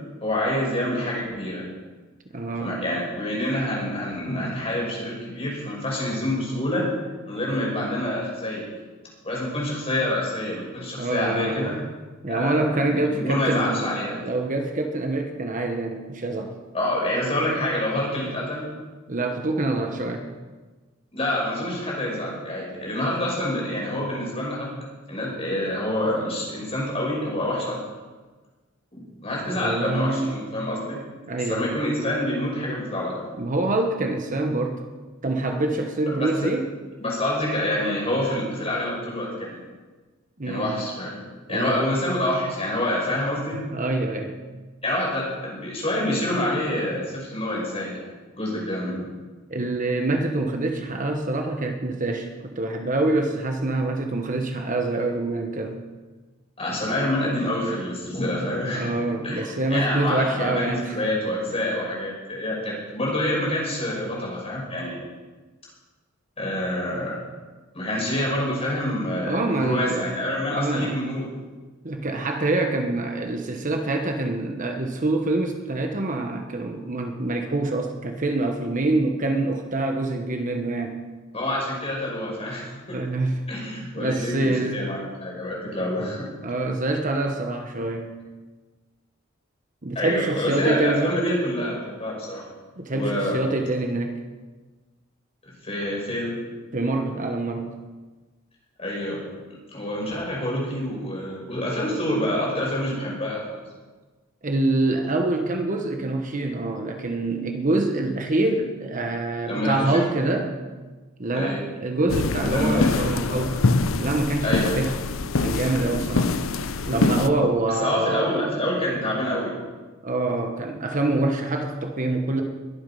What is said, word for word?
هو عايز يعمل حاجة كبيرة. فم آه. يعني بما إننا هن هن هنحارب شرير كبير، فما ينفعش نهزمه بسهولة من غير ما يبقى عندنا خساير، ولازم تكون شخصية رئيسية، ما تكونش شخصية عادية كده. آه يعني أنا لو كان جاب في يكون ما كابتن يزعلش عليها. لو جاب في كابتن أمريكا كان عادي يعني مش هيزعل. اه يعني بس أقول لك حاجة، لو هالك اللي اتقتل لا كنت ممكن أزعل شوية. لا ما أظنش حد هيزعل يعني، لأن هالك أصلا يعني هو بالنسبة لنا هالك الناس- آه، هو مش إنسان قوي، هو وحش أكتر. ما حدش بيزعل لما وحش، فاهم قصدي؟ بس لما أيوه. يكون إنسان بيموت حاجة بتزعل أكتر. ما هو هالك كان إنسان برضه. أنت ما حبيتش شخصية بس بريس إيه؟ بس قصدي ك- يعني هو في ال- في الأغلب طول الوقت كده كان مم. وحش، فاهم؟ يعني هو هو إنسان متوحش، يعني هو فاهم قصدي؟ أيوه أيوه. يعني هو ت- شوية بيشيلوا عليه صفة إن هو إنسان، يعني جزء كده منه. اللي ماتت وما خدتش حقها الصراحة كانت ناتاشا، كنت بحبها أوي بس حاسس إنها ماتت وما خدتش حقها زي أيرون مان كده. عشان ايرون مان قديم قوي في السلسله، فاهم؟ اه بس هي ماتت يعني موت مع وحشة مع أوي بين يعني. سكيبات واجزاء وحاجات، هي كانت برضه هي ما كانتش بطله، فاهم يعني؟ آه ما كانش ليها برضه، فاهم؟ آه، اه ما جمهور واسع، ال... يعني ايرون مان اصلا ليه اه جمهور. لك- حتى هي كان السلسلة بتاعتها كان السولو فيلمز بتاعتها ما كانوا ما ما نجحوش أصلا، كان فيلم أو فيلمين وكان أختها جزء كبير منه يعني. هو عشان كده قتلوها، فاهم؟ وقالت بس لك دي مش هتعمل معاكم حاجه، وقالت لك يلا. اه زعلت عليها الصراحة شوية. بتحب ايوه بس شخصيات ايه هي تاني الافلام اللي هي هناك؟ كلها بحبها بصراحه. بتحب شخصيات ايه تاني هناك؟ وفي فين؟ في مارفل، عالم مارفل. ايوه، هو مش عارف، هو لوكي و... وافلام ثور بقى اكتر افلام مش بحبها افلام ثور. الأول كام جزء كانوا وحشين اه، لكن الجزء الأخير آه لما بتاع هالك يكتشف. ده. لا ايوه الجزء بتاع اللي هو هالك، لا ما كانش ايوه ايوه. يستاهل. كان جامد أوي الصراحة. لما هو بس اه في و... الاول في الاول كان تعبان قوي. اه كان أفلامه وحشة حتى في التقييم وكل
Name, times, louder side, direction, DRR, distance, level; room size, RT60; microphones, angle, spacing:
voice 1, 0.2-1.7 2.6-6.9 7.3-8.7 9.2-11.8 12.3-14.2 16.7-18.7 21.1-24.7 25.1-27.8 28.9-31.0 31.4-33.2 36.2-36.3 37.0-39.6 40.5-41.2 41.5-43.6 44.8-48.0 48.3-49.0 56.6-58.9 59.2-65.0 66.4-67.2 67.7-71.3 81.3-83.0 83.5-86.3 89.9-92.4 92.9-93.4 95.4-96.3 98.8-99.2 99.7-103.6 109.5-110.1 111.3-111.6 112.5-112.9 114.4-114.8 117.8-119.6, left 1 dB, 30° left, -4 dB, 6.0 m, -27 dB
voice 2, 2.3-2.8 11.0-11.8 12.2-13.9 14.2-16.5 19.1-20.3 29.5-30.4 31.3-31.8 33.4-34.8 35.2-36.6 40.4-40.8 41.5-41.9 43.5-44.4 49.5-55.8 58.8-61.0 69.3-70.1 70.5-71.0 71.8-81.0 82.9-83.4 84.0-84.8 86.4-88.1 89.8-91.2 92.8-94.2 96.7-97.7 104.4-110.5 111.2-113.5 114.0-114.9 115.4-116.3 116.9-118.6 120.0-122.4, right 2 dB, 40° right, 4 dB, 1.2 m, -25 dB
sound 1, 112.1-117.3, left 3 dB, 75° left, 0.7 m, -24 dB
21.5 x 8.7 x 5.6 m, 1.3 s
head